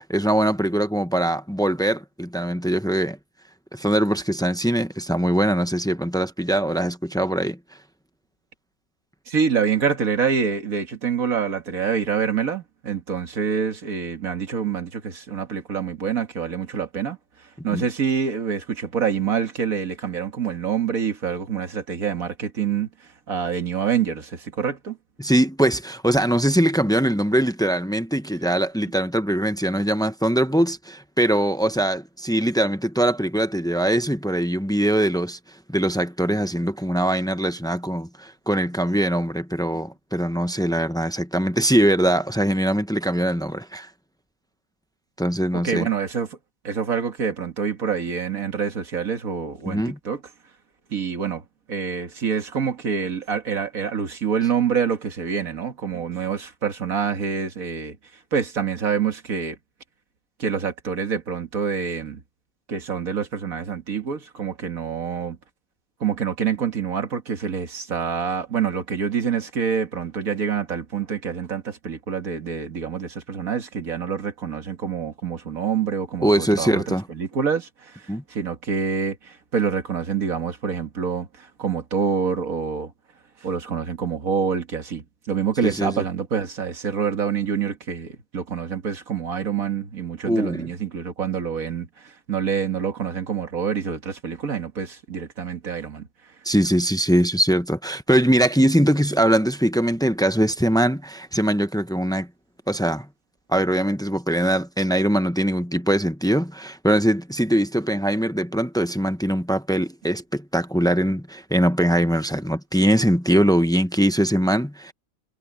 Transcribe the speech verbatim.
Es una buena película como para volver. Literalmente yo creo que Thunderbolts que está en cine está muy buena. No sé si de pronto la has pillado o la has escuchado por ahí. Sí, la vi en cartelera y de, de hecho tengo la, la tarea de ir a vérmela. Entonces eh, me han dicho, me han dicho que es una película muy buena, que vale mucho la pena. No Ujú. sé si eh, escuché por ahí mal que le, le cambiaron como el nombre y fue algo como una estrategia de marketing ah, de New Avengers, ¿estoy correcto? Sí, pues, o sea, no sé si le cambiaron el nombre literalmente y que ya la- literalmente la película en sí ya no se llama Thunderbolts, pero, o sea, sí, literalmente toda la película te lleva a eso y por ahí vi un video de los, de los actores haciendo como una vaina relacionada con, con el cambio de nombre, pero, pero no sé, la verdad, exactamente sí, de verdad, o sea, genuinamente le cambiaron el nombre, entonces no Ok, sé. bueno, eso, fu- eso fue algo que de pronto vi por ahí en, en redes sociales o, o en Ujú. TikTok. Y bueno, eh, sí es como que el, a- era, era alusivo el nombre a lo que se viene, ¿no? Como nuevos personajes. Eh, pues también sabemos que, que los actores de pronto de, que son de los personajes antiguos, como que no, como que no quieren continuar porque se les está, bueno, lo que ellos dicen es que de pronto ya llegan a tal punto en que hacen tantas películas de, de, digamos, de estos personajes que ya no los reconocen como, como su nombre o como O su eso es trabajo en otras cierto. películas, Ujú. sino que pues los reconocen, digamos, por ejemplo, como Thor o, o los conocen como Hulk y así. Lo mismo que le Sí, sí, estaba sí. pasando pues a ese Robert Downey junior que lo conocen pues como Iron Man y muchos de los Uh, niños incluso cuando lo ven no le, no lo conocen como Robert y sus otras películas, sino pues directamente Iron Man. Sí, sí, sí, sí, eso es cierto. Pero mira, aquí yo siento que s- hablando específicamente del caso de este man, ese man yo creo que una, o sea, a ver, obviamente su papel en, Ar- en Iron Man no tiene ningún tipo de sentido, pero si, si te viste Oppenheimer, de pronto ese man tiene un papel espectacular en, en Oppenheimer, o sea, no tiene sentido lo bien que hizo ese man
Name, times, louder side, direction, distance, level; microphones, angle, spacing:
voice 1, 0.1-3.2 3.7-7.6 17.6-17.8 25.2-35.4 35.7-43.9 45.2-45.9 49.7-50.0 76.2-77.0 78.1-78.2 85.6-86.0 90.3-90.7 96.4-102.3 102.7-103.1 103.5-114.9, right 1 dB, 5° left, 0.6 m, -22 dB
voice 2, 9.3-25.0 45.5-46.4 46.6-50.2 50.9-51.4 51.7-58.0 58.3-59.6 60.4-62.2 62.7-65.4 66.0-82.9 83.4-96.1, right 6 dB, 80° right, 2.2 m, -26 dB
omnidirectional pair, 1.4 m